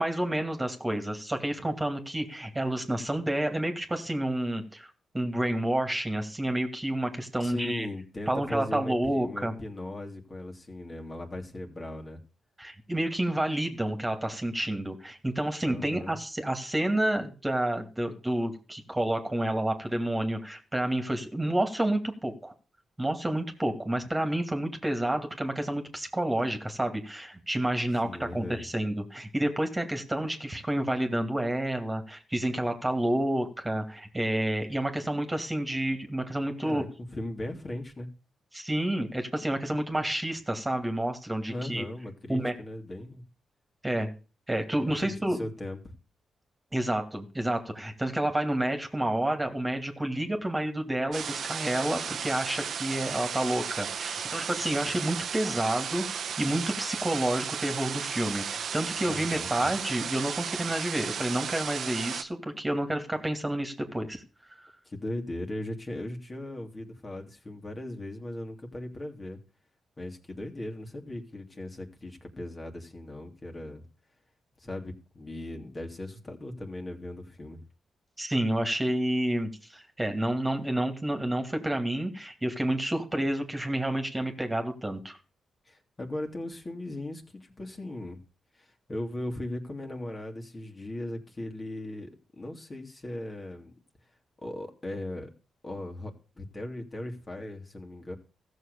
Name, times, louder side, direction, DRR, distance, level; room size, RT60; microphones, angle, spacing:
voice 1, 0.0-7.9 8.3-9.5 12.6-22.5 23.0-36.8 38.5-41.8 42.3-42.5 43.8-44.1 44.5-45.4 46.7-64.2 78.2-85.2, right 1 dB, 15° right, 6 dB, 2.3 m, -29 dB
voice 2, 7.4-12.2 15.7-16.2 28.0-28.7 36.6-38.1 41.5-43.2 44.8-45.9 54.8-54.9 59.1-59.5 64.8-69.4 70.0-73.8 74.6-77.6 85.7-88.2 88.5-92.1 92.4-93.7 94.4-95.3 95.6-98.1, left 1 dB, 35° left, 3 dB, 2.6 m, -38 dB
sound 1, 51.1-62.2, right 7 dB, 70° right, 1.0 m, -34 dB
14.5 x 6.6 x 6.7 m, 0.36 s
cardioid pair, 65°, 0 cm